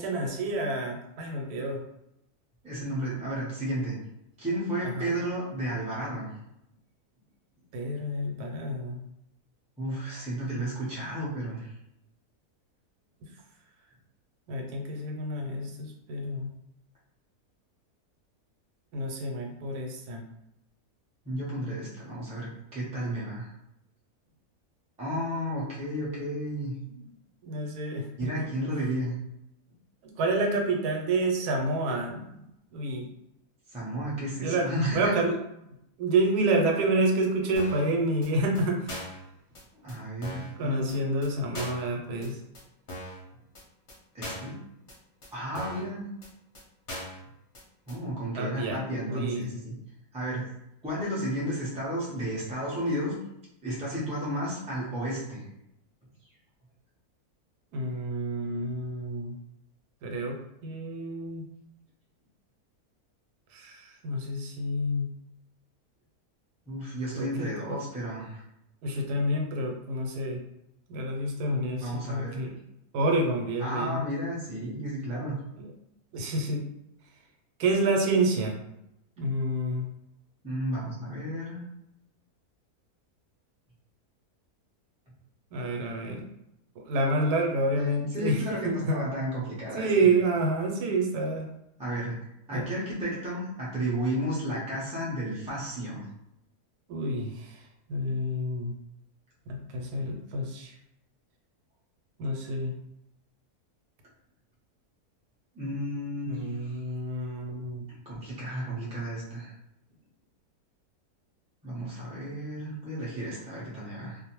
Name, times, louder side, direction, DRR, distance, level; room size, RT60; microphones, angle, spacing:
voice 1, 0.0-1.8 5.0-5.1 7.7-9.0 14.5-16.5 18.9-20.2 27.4-28.5 30.0-32.4 32.7-33.1 34.4-35.4 36.0-39.1 39.8-40.0 40.6-42.4 48.3-48.8 49.1-49.5 57.7-59.3 60.0-61.4 63.5-65.1 67.1-67.8 68.8-70.4 70.9-72.5 72.9-74.0 75.6-75.7 76.1-76.6 77.6-78.6 79.2-79.8 85.5-86.2 86.8-89.0 89.7-91.5 92.5-92.6 96.9-97.6 97.9-98.7 99.5-100.7 102.2-102.7 106.3-107.8, right 2 dB, 90° right, 2 dB, 1.2 m, -29 dB
voice 2, 2.6-4.0 4.4-6.3 9.8-11.7 21.2-23.5 25.0-26.7 28.2-29.1 33.7-35.2 39.8-41.3 44.1-44.6 45.3-46.0 47.9-49.7 50.1-50.5 50.8-53.1 53.6-55.4 66.7-68.4 71.8-72.5 73.6-75.4 80.4-81.6 87.7-89.9 91.8-92.2 92.5-96.0 105.5-106.8 108.0-109.5 111.6-114.2, right 1 dB, 10° right, -7 dB, 0.4 m, -33 dB
sound 1, 37.6-37.9 38.2-38.3 38.6-38.7 38.9-39.2 39.6-39.7 39.9-40.0 40.2-40.5 40.9-41.0 41.2-41.3 41.5-41.9 42.2-42.3 42.5-42.6 42.9-43.2 43.6-43.7 43.9-44.0 44.2-44.5 44.9-45.0 45.2-45.3 45.6-45.9 46.2-46.3 46.5-46.6 46.9-47.2 47.5-47.6 47.9-48.0, left 1 dB, 45° left, 0.6 m, -40 dB
2.5 x 2.1 x 2.9 m, 0.82 s
omnidirectional pair, 1.6 m